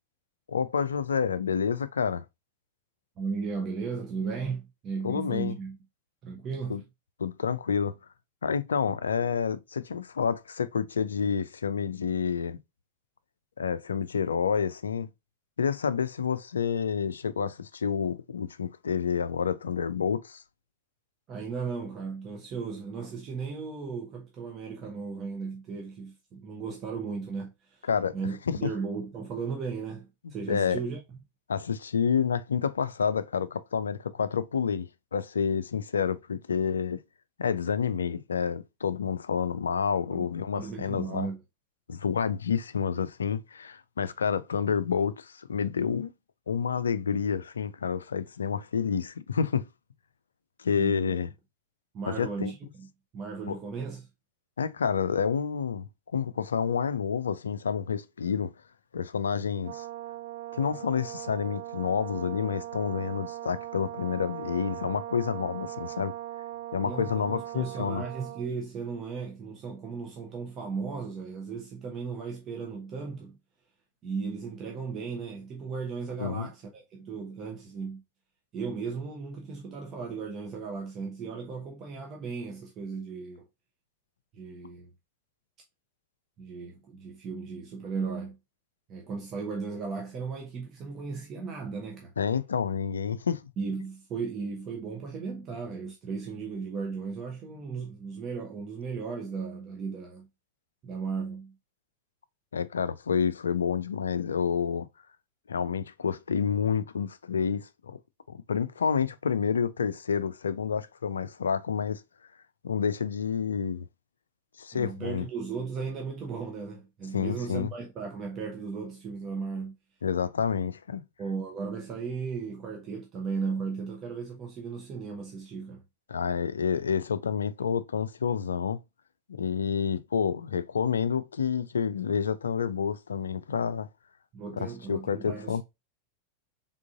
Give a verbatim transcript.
Opa, José, beleza, cara? Fala, Miguel, beleza? Tudo bem? E aí, como Tudo foi o bem, dia? Tranquilo? tudo, tudo tranquilo. Cara, então, é, você tinha me falado que você curtia de filme de é, filme de herói, assim. Queria saber se você chegou a assistir o último que teve agora, Thunderbolts. Ainda não, cara. Tô ansioso. Eu não assisti nem o Capitão América novo ainda que teve, que f- não gostaram muito, né? Cara, Mas o Thunderbolt estão falando bem, né? Você já assistiu é, já? assisti na quinta passada, cara, o Capitão América quatro eu pulei, pra ser sincero, porque é, desanimei. É, todo mundo falando mal, eu vi umas Todo cenas lá reclamado. zoadíssimas assim, mas cara, Thunderbolts me deu uma alegria assim, cara, eu saí de cinema feliz, E que fazia Marvel tempo. antiga? Marvel de começo? É, cara, é um, como que eu posso falar, um ar novo assim, sabe, um respiro, personagens que não são necessariamente novos ali, mas estão ganhando destaque pela primeira vez, é uma coisa nova assim, sabe? E é uma Tem, coisa tem nova uns que funciona. personagens que você não é, que não são, como não são tão famosos, aí, às vezes você também não vai esperando tanto. E eles entregam bem, né? Tipo Guardiões da Uhum. Galáxia, né? Que tu, antes, eu mesmo nunca tinha escutado falar de Guardiões da Galáxia antes, e olha que eu acompanhava bem essas coisas de, de, de, de filme de super-herói. É, quando saiu Guardiões da Galáxia era uma equipe que você não conhecia nada, né, cara? É, então, ninguém. E foi, e foi bom para arrebentar, velho. Os três filmes de, de Guardiões eu acho um dos, dos melhor, um dos melhores da, dali da, da Marvel. É, cara, foi, foi bom demais. Eu realmente gostei muito dos três. O- o- Principalmente o primeiro e o terceiro. O segundo eu acho que foi o mais fraco, mas não deixa de, de ser Mas perto ruim. dos outros ainda é muito bom, né? Sim, Mesmo sendo sim, mais fraco, né? Perto dos outros filmes da Marvel. exatamente, cara. Bom, agora vai sair Quarteto também, né? Quarteto eu quero ver se eu consigo ir no cinema assistir, cara. Ah, e- e- esse eu também tô, tô ansiosão. E, pô, recomendo que, que veja Thunderbolts também pra, Vou, pra ten- assistir o vou tentar Quarteto ir no, Fantástico.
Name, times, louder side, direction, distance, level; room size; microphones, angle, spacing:
voice 1, 0.5-2.2 5.0-5.5 6.7-6.8 7.2-7.9 8.4-12.6 13.6-15.1 15.6-20.4 27.9-28.2 28.5-28.7 30.5-30.8 31.5-37.0 37.4-41.3 41.9-46.1 46.5-49.7 50.6-51.3 52.1-52.5 53.5-53.6 54.6-58.5 58.9-59.9 60.5-66.2 66.7-68.0 76.2-76.5 92.2-93.4 102.5-104.9 105.5-108.0 108.3-112.0 112.6-113.9 114.6-115.3 117.1-117.7 120.0-121.0 126.1-128.8 129.3-133.9 134.6-135.6, left 6 dB, 70° left, 0.3 m, -29 dB
voice 2, 3.2-5.8 6.2-6.8 21.3-31.0 40.1-40.2 40.5-41.4 50.7-51.1 51.9-52.9 53.1-54.1 66.8-73.4 74.0-78.0 78.5-83.5 84.3-84.9 86.4-88.4 88.9-92.1 93.6-100.3 100.8-101.5 114.7-119.7 121.2-125.8 134.3-135.6, right 5 dB, 30° right, 0.8 m, -36 dB
Brass instrument, 59.6-68.5, right 15 dB, 55° right, 0.4 m, -39 dB
3.7 x 3.7 x 2.4 m
figure-of-eight pair, 90°, 0 cm